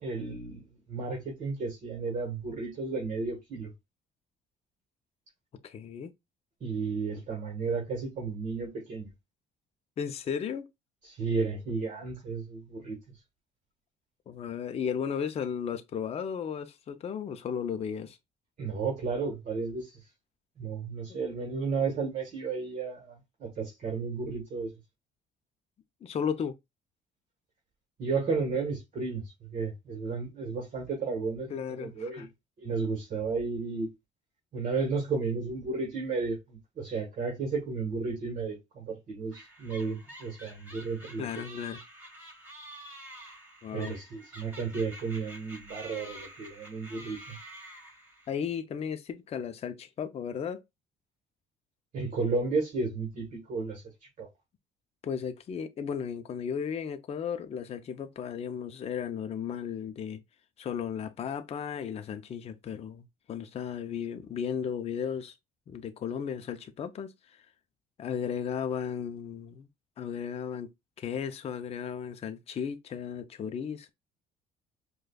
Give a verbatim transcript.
el marketing que hacían era burritos de medio kilo Ok. y el tamaño era casi como un niño pequeño. ¿En serio? Sí, eran gigantes esos burritos. Ah, ¿y alguna vez lo has probado o has tratado o solo lo veías? No, claro, varias veces. No, no sé, al menos una vez al mes iba ahí a, a atascarme un burrito de esos. Solo tú. Iba con uno de mis primos, porque es, ban- es bastante tragón nuestro Claro. primero y, y nos gustaba ir y una vez nos comimos un burrito y medio, o sea, cada quien se comió un burrito y medio, compartimos medio, o sea, un burro entre los Claro, dos. claro. Pero Wow. sí, es una cantidad de comida muy bárbara lo que lleva en un burrito. Ahí también es típica la salchipapa, ¿verdad? En Colombia sí es muy típico la salchipapa. Pues aquí, eh, bueno, en- cuando yo vivía en Ecuador, la salchipapa, digamos, era normal de solo la papa y la salchicha, pero cuando estaba vi- viendo videos de Colombia de salchipapas, agregaban, agregaban queso, agregaban salchicha, chorizo.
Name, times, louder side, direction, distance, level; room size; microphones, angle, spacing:
voice 1, 0.0-3.7 6.6-9.1 11.0-13.0 18.6-19.9 20.6-24.7 28.0-32.3 32.6-33.9 34.5-41.3 43.7-47.4 51.9-53.8 54.2-54.3, right 4 dB, 50° right, 1.3 m, -33 dB
voice 2, 5.6-6.1 10.0-10.7 14.3-18.2 21.1-21.2 26.0-26.5 31.5-32.3 41.2-41.8 43.6-44.0 48.3-50.6 55.0-60.2 60.6-65.3 65.7-67.4 68.0-69.7 70.0-70.7 71.0-73.9, left 7 dB, 35° left, 0.5 m, -35 dB
sound 1, 39.3-48.4, right 1 dB, 10° right, 2.0 m, -48 dB
4.8 x 2.2 x 2.3 m
cardioid pair, 110°, 17 cm